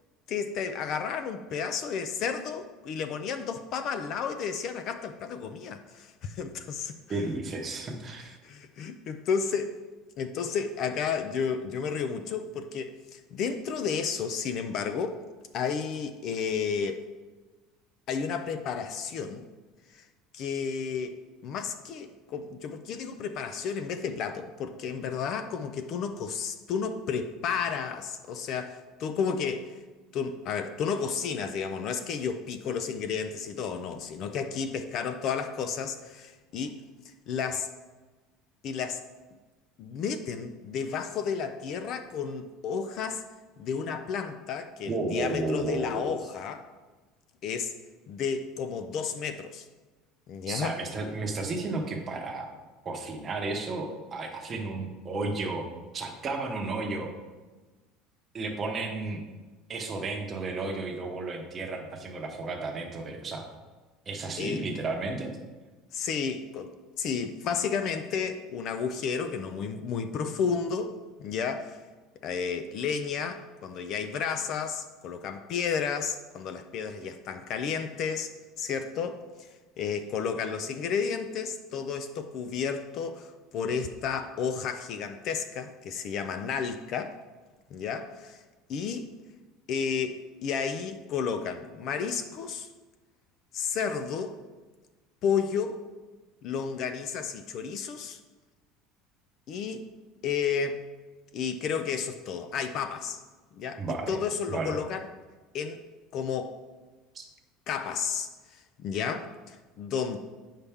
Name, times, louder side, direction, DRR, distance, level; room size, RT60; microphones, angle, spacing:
voice 1, 0.3-7.2 8.4-9.8 10.2-15.2 15.5-17.0 18.1-19.5 19.9-20.0 20.3-21.2 21.4-29.8 30.1-36.8 37.0-37.7 38.6-39.0 39.8-43.2 43.6-46.7 47.4-47.7 48.1-49.7 50.3-50.8 64.4-64.7 65.9-71.8 72.2-78.3 78.6-79.2 79.8-87.2 87.7-88.4 88.7-89.1 89.7-92.7 93.5-94.4 95.2-95.8 96.4-98.2 99.5-99.9 100.2-100.8 101.3-103.2 103.6-105.1 105.5-105.8 106.1-106.6 107.7-110.2, left 6 dB, 40° left, 9 dB, 0.4 m, -32 dB
voice 2, 7.1-8.4 44.8-46.2 50.5-52.5 52.8-55.7 55.9-57.1 58.3-59.2 59.7-63.5 64.1-65.3 103.8-104.2 104.5-104.7 107.1-107.2, right 3 dB, 20° right, 2 dB, 0.9 m, -33 dB
8.2 x 5.6 x 3.5 m, 1.3 s
cardioid pair, 170°, 0 cm